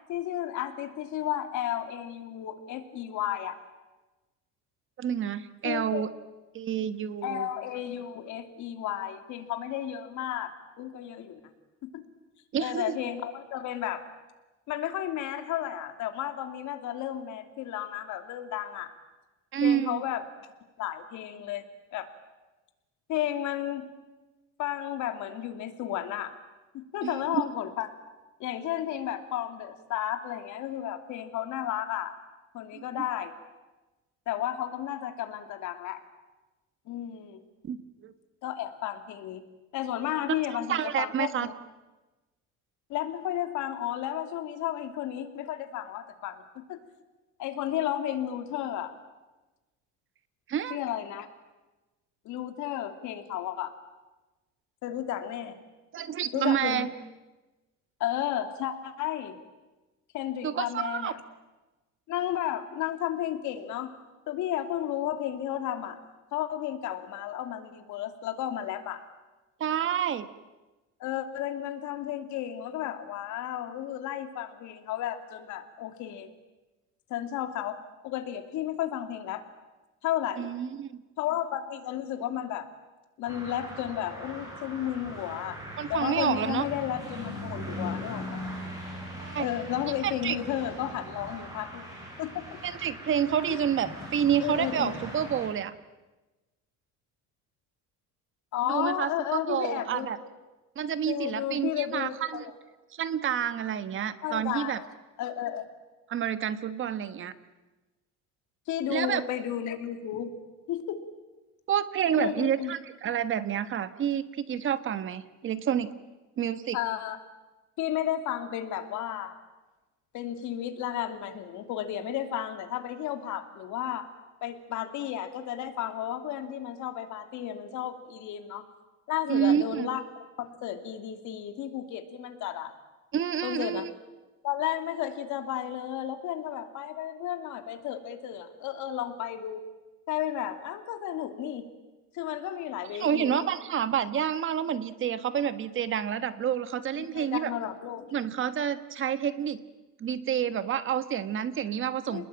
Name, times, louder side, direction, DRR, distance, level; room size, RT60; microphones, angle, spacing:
voice 1, 0.1-3.6 5.6-6.0 7.2-10.5 10.8-11.4 11.8-12.0 12.6-14.0 14.7-18.9 19.6-20.2 20.8-21.6 21.9-22.1 23.1-23.9 24.6-26.4 26.7-27.9 28.4-32.1 32.5-33.3 34.3-36.0 36.9-37.4 38.4-39.4 39.7-41.5 42.9-46.8 47.4-48.9 50.7-51.3 52.2-53.7 54.8-55.5 56.3-56.9 58.0-59.4 60.1-61.2 62.1-63.9 64.3-66.0 66.3-69.0 71.0-76.3 77.1-77.8 78.0-79.4 80.0-80.5 81.2-82.7 83.2-85.6 85.9-88.4 89.4-91.9 92.2-92.4 93.5-93.6 94.4-94.9 98.5-100.3 101.0-102.5 104.2-104.9 105.2-105.7 108.7-110.3 110.7-111.1 112.2-112.7 116.7-117.2 117.8-119.3 120.1-124.1 124.4-128.6 129.1-130.0 130.4-132.7 133.4-133.8 134.4-139.6 140.1-141.6 142.1-143.5 147.0-148.1 152.1-152.2, left 11 dB, 60° left, 7 dB, 2.9 m, -33 dB
voice 2, 5.0-6.1 6.5-7.5 12.5-13.0 19.5-20.0 27.0-27.4 32.7-32.8 37.6-37.8 38.0-38.1 40.7-41.5 50.5-50.8 55.9-56.9 60.4-61.1 69.6-70.3 80.4-81.0 85.8-86.6 89.2-89.5 90.0-90.4 92.6-95.7 98.6-100.2 100.7-102.4 102.9-104.8 106.1-107.3 108.9-109.2 111.7-115.9 116.4-116.8 129.3-129.9 133.1-133.9 143.0-147.5 148.1-149.6 150.0-152.3, right 9 dB, 40° right, 13 dB, 1.4 m, -29 dB
sound 1, 83.3-95.5, equal, 10° right, 7.0 m, -40 dB
29.0 x 20.5 x 9.0 m, 1.1 s
cardioid pair, 150°, 32 cm